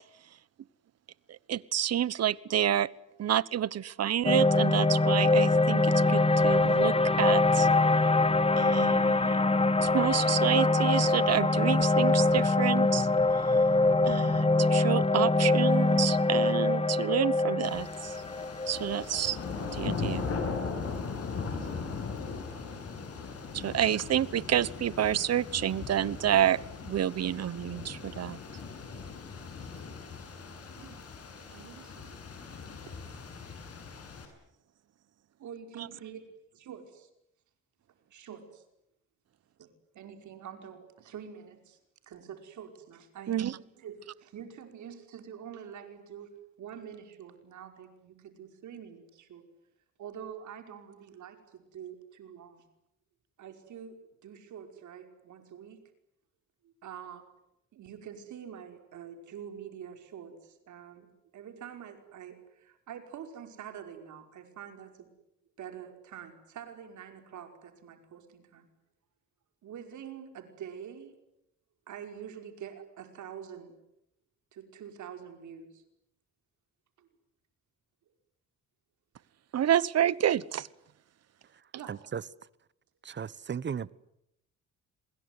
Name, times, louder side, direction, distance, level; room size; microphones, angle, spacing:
voice 1, 1.3-2.9 3.2-7.7 8.6-9.4 9.8-13.1 13.3-13.6 14.1-18.2 18.7-19.4 19.7-20.3 23.5-28.4 43.3-43.6 79.5-80.7, right 11 dB, 55° right, 1.1 m, -29 dB
sound 1, 4.2-20.5, left 2 dB, 20° left, 1.6 m, -24 dB
sound 2, 17.6-34.3, left 5 dB, 50° left, 7.5 m, -39 dB
voice 2, 31.5-32.1 35.4-36.2 36.6-37.1 38.1-38.4 39.6-41.8 42.0-46.3 46.6-49.4 50.0-52.6 53.4-54.0 54.2-55.8 56.6-57.3 57.7-61.1 61.3-65.1 65.6-68.7 69.6-71.1 71.9-73.8 74.5-75.8 77.0-77.1 81.7-81.9, right 8 dB, 70° right, 5.2 m, -46 dB
voice 3, 81.9-82.2 83.0-83.9, right 7 dB, 35° right, 1.0 m, -35 dB
28.0 x 21.0 x 9.7 m
cardioid pair, 90°, 30 cm